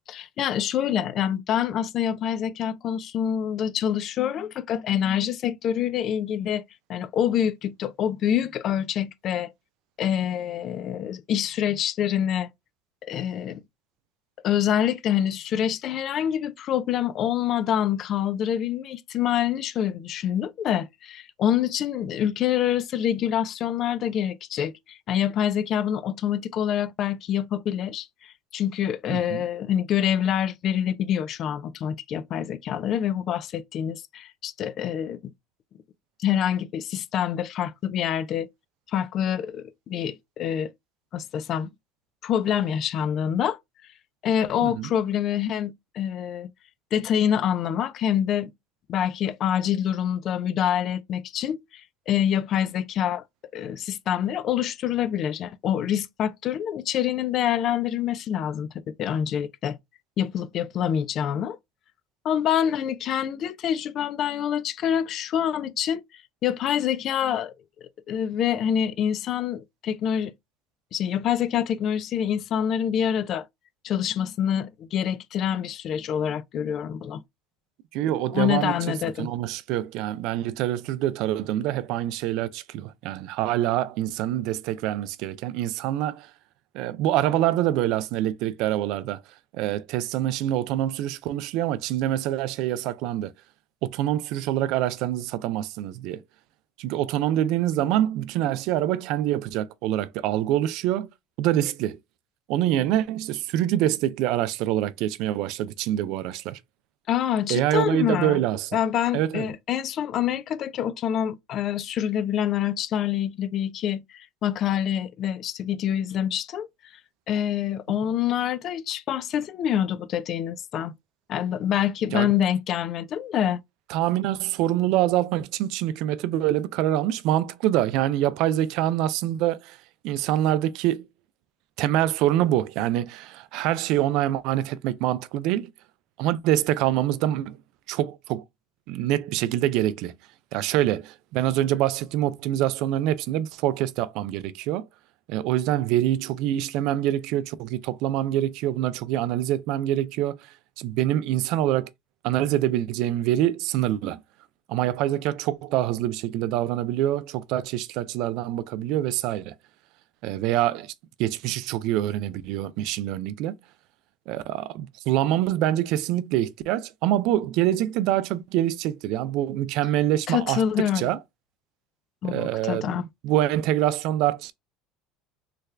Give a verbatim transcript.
Yani şöyle, yani ben aslında yapay zeka konusunda çalışıyorum fakat enerji sektörüyle ilgili yani o büyüklükte, o büyük ölçekte eee, iş süreçlerini eee, özellikle hani süreçte herhangi bir problem olmadan kaldırabilme ihtimalini şöyle bir düşündüm de onun için ülkeler arası regülasyonlar da gerekecek. Yani yapay zeka bunu otomatik olarak belki yapabilir. Çünkü Hı hı. e, hani görevler verilebiliyor şu an otomatik yapay zekalara ve bu bahsettiğiniz işte e, herhangi bir sistemde farklı bir yerde farklı bir e, nasıl desem problem yaşandığında e, Hı o hı. problemi hem e, detayını anlamak hem de belki acil durumda müdahale etmek için e, yapay zeka e, sistemleri oluşturulabilir. Yani o risk faktörünün içeriğinin değerlendirilmesi lazım tabii bir öncelikle yapılıp yapılamayacağını. Ama ben hani kendi tecrübemden yola çıkarak şu an için yapay zeka e, ve hani insan teknoloji şey, yapay zeka teknolojisiyle insanların bir arada çalışmasını gerektiren bir süreç olarak görüyorum bunu. Yo, yo, o O devam edecek nedenle zaten, dedim. ona şüphe yok. Yani ben literatürde taradığımda hep aynı şeyler çıkıyor. Yani hala insanın destek vermesi gereken. İnsanla e, bu arabalarda da böyle aslında, elektrikli arabalarda. E, Tesla'nın şimdi otonom sürüş konuşuluyor ama Çin'de mesela şey yasaklandı. Otonom sürüş olarak araçlarınızı satamazsınız diye. Çünkü otonom dediğiniz zaman bütün her şeyi araba kendi yapacak olarak bir algı oluşuyor. Bu da riskli. Onun yerine işte sürücü destekli araçlar olarak geçmeye başladı Çin'de bu araçlar. Aa, A I cidden olayı da mi? böyle aslında. Ya ben Evet, evet. e, en son Amerika'daki otonom e, sürülebilen araçlarla ilgili bir iki makale ve işte video izlemiştim. E, onlarda hiç bahsedilmiyordu bu dediğinizden. Yani belki Ya ben denk gelmedim de. tahminen sorumluluğu azaltmak için Çin hükümeti böyle bir karar almış. Mantıklı da, yani yapay zekanın aslında insanlardaki temel sorunu bu. Yani her şeyi ona emanet etmek mantıklı değil ama destek almamız da çok çok net bir şekilde gerekli. Ya şöyle, ben az önce bahsettiğim optimizasyonların hepsinde bir forecast yapmam gerekiyor. E, o yüzden veriyi çok iyi işlemem gerekiyor, çok iyi toplamam gerekiyor, bunları çok iyi analiz etmem gerekiyor. Şimdi benim insan olarak analiz edebileceğim veri sınırlı. Ama yapay zeka çok daha hızlı bir şekilde davranabiliyor, çok daha çeşitli açılardan bakabiliyor vesaire. E, veya işte geçmişi çok iyi öğrenebiliyor machine learning'le. E, Kullanmamız bence kesinlikle ihtiyaç, ama bu gelecekte daha çok gelişecektir. Yani bu mükemmelleşme Katılıyorum arttıkça, o e, noktada. bu entegrasyon da artacak.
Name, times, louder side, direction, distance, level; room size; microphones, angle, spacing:
voice 1, 0.1-6.6 6.9-9.5 10.0-12.5 13.0-13.6 14.4-35.2 36.2-38.5 38.9-40.7 41.1-41.7 42.2-43.6 44.2-46.5 46.9-48.5 48.9-53.2 53.5-59.8 60.2-61.6 62.2-66.0 66.4-67.5 67.8-70.3 70.9-73.5 73.8-77.2 78.3-79.3 107.1-108.4 108.7-116.7 117.3-120.9 121.3-123.6 170.3-171.1 172.2-173.1, left 9 dB, 50° left, 0.4 m, -26 dB
voice 2, 29.1-29.4 44.6-44.9 77.9-86.3 86.7-89.2 89.5-93.3 93.8-96.2 96.8-101.1 101.4-102.0 102.5-106.6 107.5-108.8 109.1-109.5 122.1-122.3 123.9-129.8 130.0-131.1 131.8-135.7 136.2-137.6 137.9-138.4 138.9-140.1 140.5-144.9 145.3-150.4 150.8-151.9 152.2-154.2 154.7-159.5 160.2-160.9 161.2-163.6 164.3-171.2 172.2-174.5, right 13 dB, 70° right, 0.3 m, -25 dB
3.3 x 2.3 x 3.2 m
supercardioid pair, 115°, 0 cm